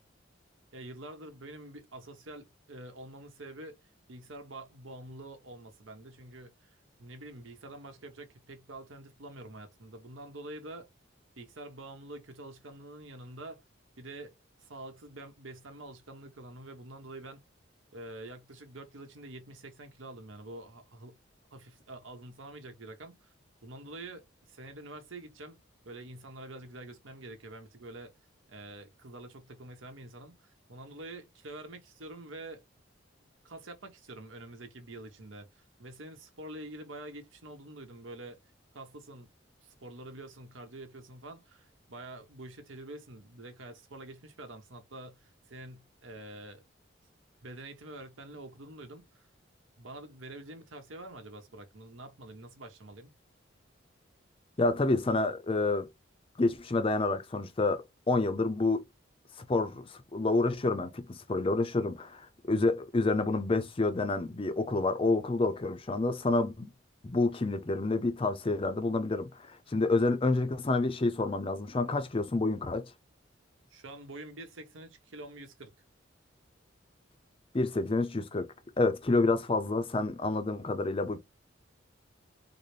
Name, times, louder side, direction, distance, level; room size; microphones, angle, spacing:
voice 1, 0.7-3.8 4.1-10.9 11.4-13.6 14.0-14.3 14.6-17.4 17.9-21.2 21.5-23.3 23.6-25.6 25.8-28.1 28.5-32.6 33.4-38.4 38.7-39.3 39.6-46.6 47.4-49.3 49.8-53.1 73.7-75.7, right 2 dB, 85° right, 1.0 m, -46 dB
voice 2, 54.6-55.9 56.4-58.8 59.5-66.7 67.0-72.9 77.5-81.2, left 2 dB, 30° left, 0.5 m, -28 dB
3.9 x 2.1 x 3.2 m
head